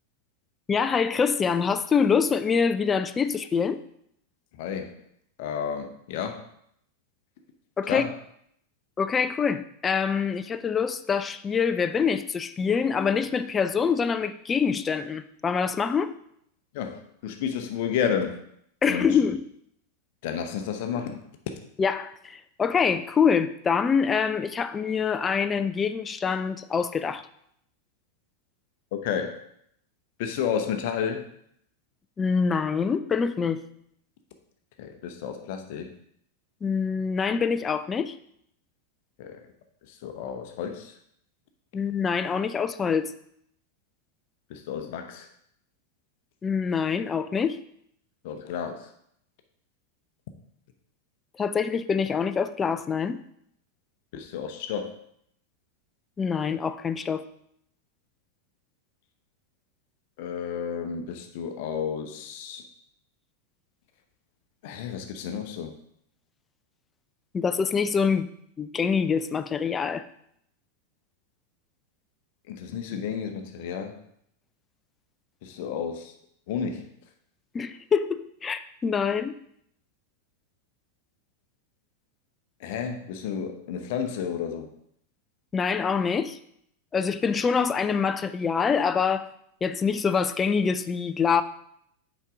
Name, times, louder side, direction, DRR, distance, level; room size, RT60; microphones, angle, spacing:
voice 1, 0.7-3.8 7.8-8.1 9.0-16.1 18.8-19.4 21.8-27.3 32.2-33.6 36.6-38.2 41.7-43.1 46.4-47.6 51.4-53.2 56.2-57.2 67.3-68.3 68.6-70.1 77.5-79.4 85.5-86.4 86.9-89.3 89.6-91.4, left 6 dB, 20° left, 12 dB, 0.4 m, -25 dB
voice 2, 4.6-4.9 5.4-6.4 7.9-8.1 16.7-18.4 18.8-19.1 20.2-21.2 28.9-29.4 30.2-31.3 34.8-35.9 39.2-39.4 39.9-40.9 44.5-45.3 48.2-48.9 54.1-54.9 60.2-62.6 64.6-65.7 72.5-74.0 75.4-76.1 76.5-76.9 82.6-84.7, left 7 dB, 50° left, 6 dB, 0.7 m, -31 dB
8.0 x 5.1 x 3.6 m, 0.71 s
figure-of-eight pair, 90°, 0 cm